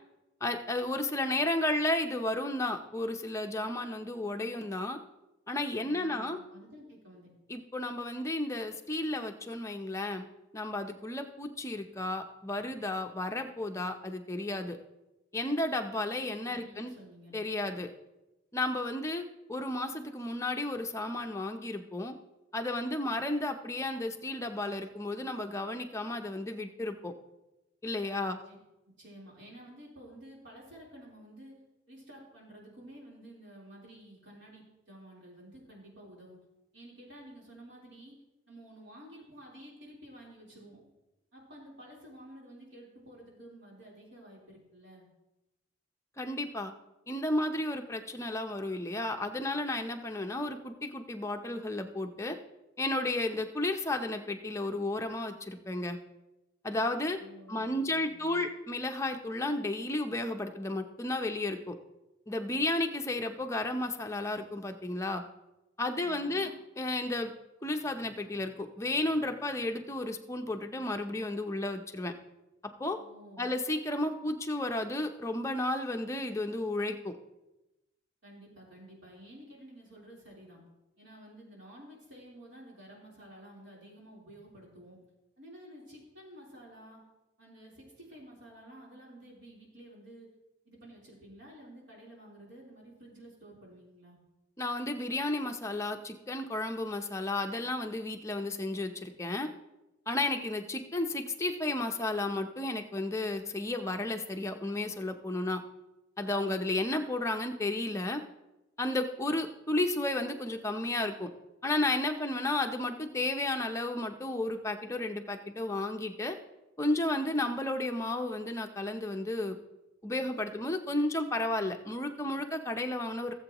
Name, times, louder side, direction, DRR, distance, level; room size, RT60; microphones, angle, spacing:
voice 1, 0.4-5.0 5.5-6.4 7.5-10.3 10.5-14.8 15.3-16.9 17.3-17.9 18.5-19.2 19.5-22.1 22.5-27.1 27.8-28.4 46.2-46.7 47.1-52.4 52.8-56.0 56.6-57.2 57.5-61.7 62.3-65.2 65.8-66.5 66.8-67.3 67.6-72.1 72.8-73.0 73.4-77.1 94.6-99.5 100.1-105.6 106.2-108.2 108.8-111.3 111.6-116.4 116.8-119.6 120.0-123.3, left 2 dB, 15° left, 5 dB, 0.7 m, -33 dB
voice 2, 5.8-7.3 16.4-17.3 28.2-28.6 28.8-31.5 31.9-36.4 36.7-38.2 38.5-40.8 41.3-45.1 57.2-58.5 66.0-66.6 72.9-73.5 78.2-80.6 81.0-85.0 85.4-87.0 87.4-90.3 90.6-94.2, right 1 dB, 65° right, -4 dB, 3.8 m, -52 dB
17.5 x 7.7 x 3.0 m, 0.98 s
head